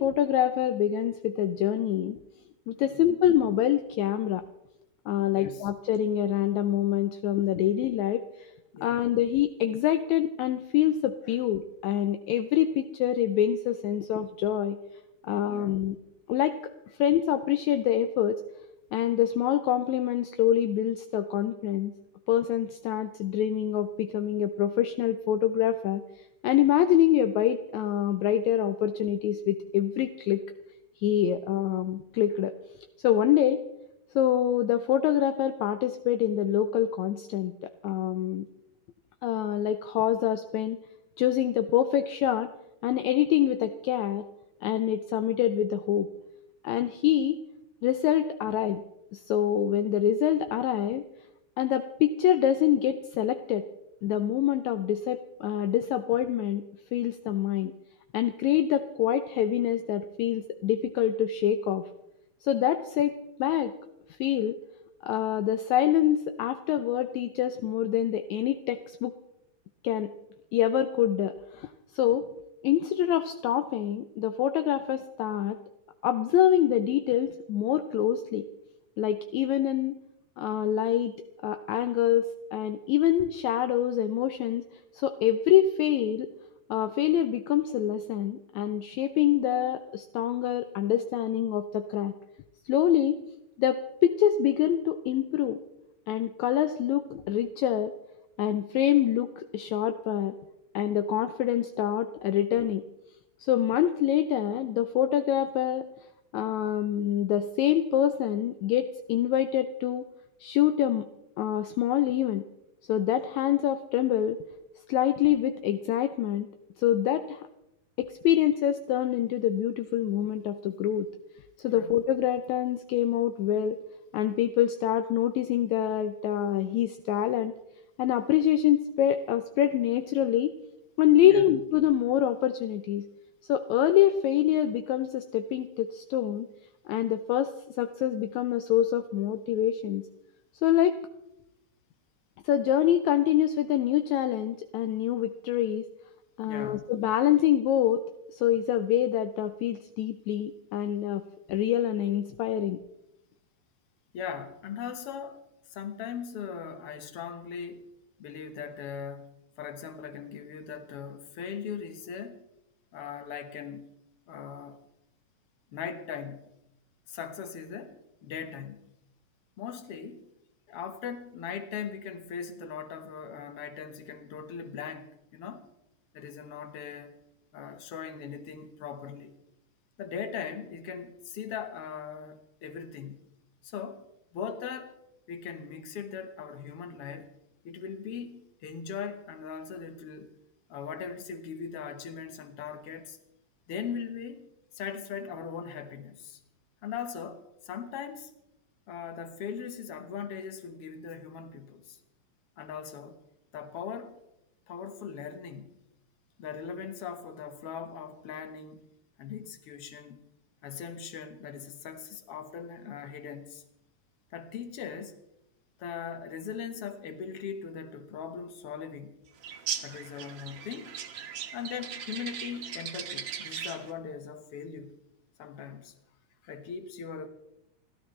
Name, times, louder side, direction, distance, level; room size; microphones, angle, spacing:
voice 1, 0.0-2.2 2.7-4.4 5.1-8.5 8.8-14.8 15.2-16.0 16.3-16.7 17.0-18.4 18.9-21.9 22.3-30.4 31.0-32.5 33.0-33.6 34.2-38.5 39.2-40.8 41.2-42.5 42.8-44.3 44.6-46.1 46.6-47.4 47.8-48.8 49.1-51.1 51.6-53.7 54.0-56.7 56.9-57.7 58.1-61.8 62.4-63.7 64.2-64.6 65.0-69.1 69.8-70.1 70.5-72.3 72.6-75.6 76.0-78.5 79.0-80.0 80.4-81.1 81.4-84.7 84.9-86.3 86.7-92.1 92.7-93.2 93.6-95.6 96.1-97.9 98.4-100.4 100.8-102.8 103.4-105.9 106.3-110.1 110.4-111.1 111.4-112.4 112.9-114.4 114.9-116.5 116.8-117.4 118.0-121.1 121.6-123.8 124.1-127.5 128.0-130.5 131.0-133.1 133.5-136.5 136.9-137.5 137.8-140.1 140.6-141.0 142.4-145.8 146.4-148.0 148.3-151.2 151.5-152.8, left 11 dB, 75° left, 1.9 m, -25 dB
voice 2, 2.8-3.2 5.3-5.7 8.7-9.1 15.4-15.9 121.7-122.0 131.2-131.7 146.5-147.1 154.1-155.4 155.7-157.9 158.2-159.3 159.6-162.5 162.9-163.9 164.3-164.8 165.7-166.6 167.1-169.0 169.6-170.3 170.7-175.6 176.1-177.2 177.5-179.4 180.0-183.4 183.6-185.0 185.3-187.3 187.6-190.3 190.7-193.2 193.7-196.4 196.8-198.3 198.9-202.0 202.6-203.2 203.5-204.2 204.7-205.9 206.4-208.9 209.2-210.2 210.6-213.6 214.3-215.2 215.8-219.2 219.8-221.0 221.5-225.0 225.4-226.0 226.4-227.3, left 7 dB, 55° left, 2.0 m, -39 dB
sound 1, 219.4-223.9, right 8 dB, 60° right, 1.9 m, -38 dB
29.5 x 13.0 x 3.2 m
omnidirectional pair, 3.5 m